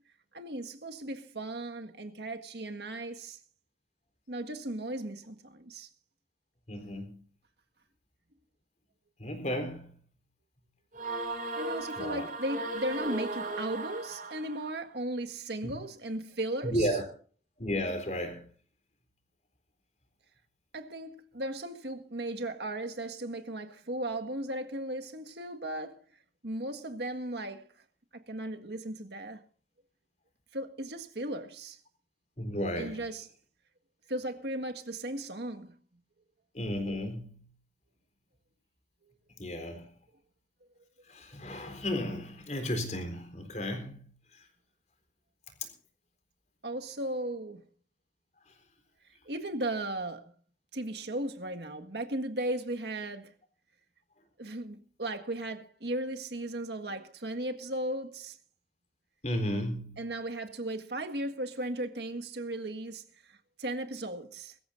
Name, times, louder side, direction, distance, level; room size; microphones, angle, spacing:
voice 1, 0.3-3.4 4.3-5.9 11.6-17.0 20.7-26.0 26.4-27.7 28.3-29.4 30.5-31.8 32.8-33.3 34.1-35.8 46.6-47.6 49.3-50.3 50.7-53.3 54.4-58.4 60.0-64.6, right 1 dB, 65° right, 1.7 m, -36 dB
voice 2, 6.7-7.2 9.2-9.9 12.0-12.3 15.6-15.7 16.6-17.1 17.6-18.5 32.4-33.0 36.5-37.4 39.4-39.9 41.1-44.0 59.2-60.0, equal, 40° left, 4.0 m, -33 dB
sound 1, 10.9-14.8, right 2 dB, 45° right, 5.9 m, -36 dB
23.0 x 14.0 x 2.6 m
head